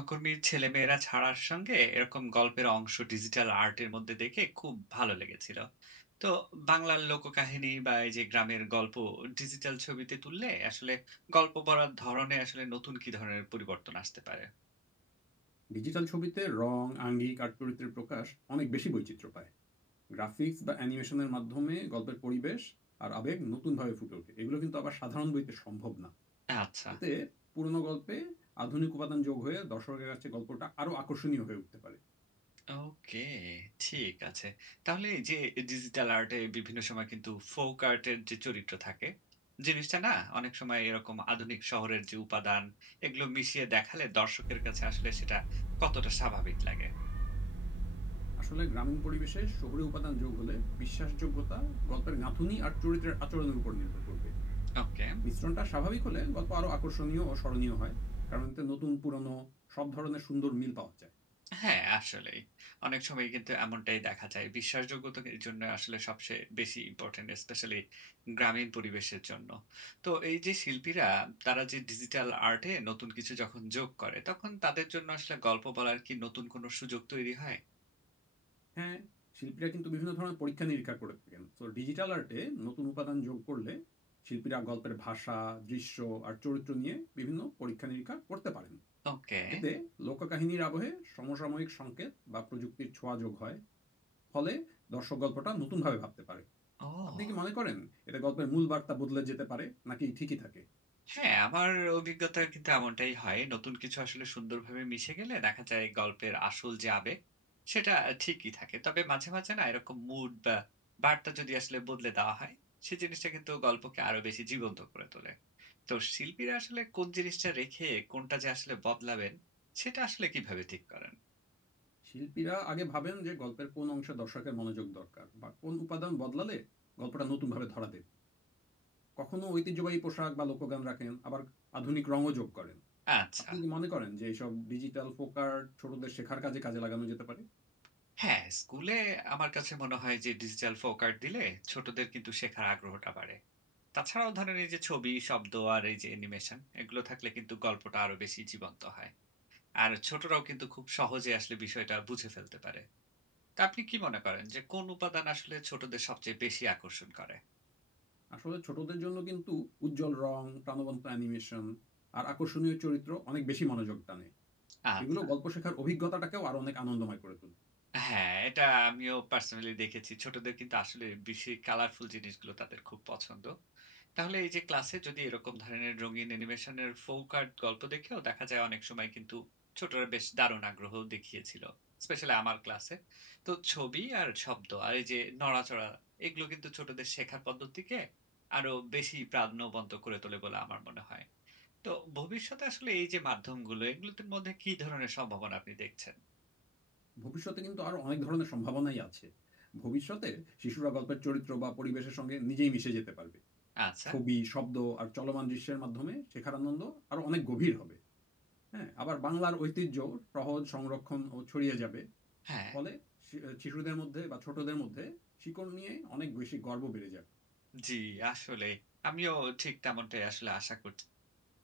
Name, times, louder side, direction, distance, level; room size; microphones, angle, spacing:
voice 1, 0.0-14.5 26.5-27.0 32.7-39.1 39.6-46.9 54.7-55.2 61.5-77.6 89.0-89.6 96.8-97.3 101.1-107.2 107.7-110.6 111.0-112.6 112.8-119.4 119.7-121.1 133.1-133.6 138.2-143.4 143.9-149.1 149.7-152.8 153.6-157.4 164.8-165.0 167.9-179.4 179.8-181.7 182.1-188.1 188.5-196.1 203.8-204.2 212.4-212.8 217.7-218.8 219.0-221.0, right 2 dB, 40° right, 1.1 m, -36 dB
voice 2, 15.7-19.5 20.1-22.7 23.0-26.1 27.0-27.3 27.5-32.0 48.4-54.3 55.2-57.9 58.3-61.1 78.8-79.0 79.3-83.8 84.2-88.8 89.6-93.6 94.3-96.4 97.1-100.6 122.0-126.6 127.0-128.0 129.2-131.5 131.7-132.8 133.5-137.4 158.3-161.8 162.1-164.3 165.0-167.5 197.2-199.1 199.7-203.3 204.1-208.0 208.7-212.1 212.7-213.0 213.2-215.1 215.4-217.2, left 1 dB, 15° left, 1.1 m, -38 dB
sound 1, 44.4-58.5, right 2 dB, 55° right, 0.6 m, -36 dB
3.6 x 2.8 x 3.3 m
head